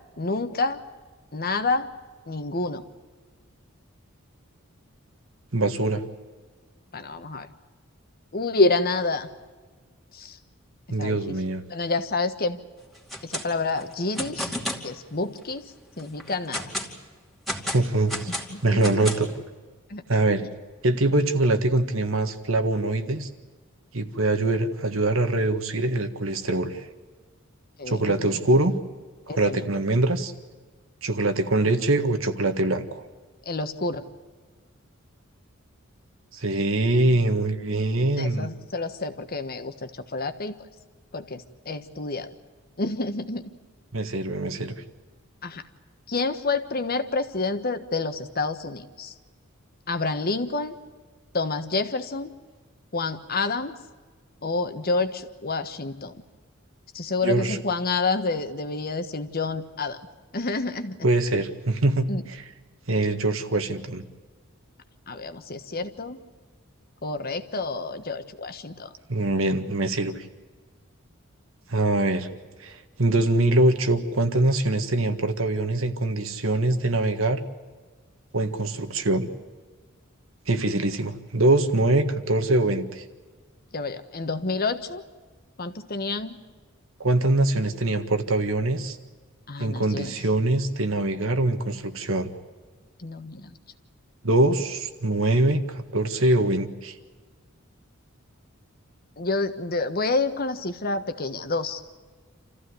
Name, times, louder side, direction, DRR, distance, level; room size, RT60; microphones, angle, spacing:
voice 1, 0.2-0.8 1.3-1.9 2.3-2.8 6.9-7.5 8.3-9.3 10.1-10.4 11.0-11.2 11.7-12.6 13.2-14.5 14.8-15.6 16.0-16.6 18.5-19.1 19.9-20.0 27.8-28.4 29.3-29.6 33.5-34.1 38.2-40.6 41.1-42.3 42.8-43.5 45.4-45.6 46.1-49.1 49.9-50.8 51.3-52.3 52.9-53.7 54.4-56.2 56.9-60.0 60.3-61.0 62.1-62.2 65.1-66.2 67.0-68.9 83.7-85.0 85.6-86.4 89.5-90.1 93.0-93.5 99.2-101.8, left 3 dB, 45° left, 9 dB, 1.4 m, -28 dB
voice 2, 5.5-6.0 10.9-11.6 17.7-18.1 18.6-19.3 20.1-20.5 20.8-23.3 23.9-26.8 27.9-28.7 29.3-30.3 31.0-33.1 36.3-38.5 43.9-44.7 57.2-57.6 61.0-62.4 62.9-64.0 69.1-70.2 71.7-72.3 72.6-77.4 78.3-79.3 80.5-83.0 87.0-89.0 89.6-92.3 94.2-96.9, right 2 dB, 70° right, 8 dB, 1.7 m, -23 dB
sound 1, 13.0-13.5 13.8-14.9 15.4-15.5 16.0-16.9 17.5-19.4, left 1 dB, ahead, 2.6 m, -32 dB
28.0 x 15.0 x 9.6 m, 1.4 s
head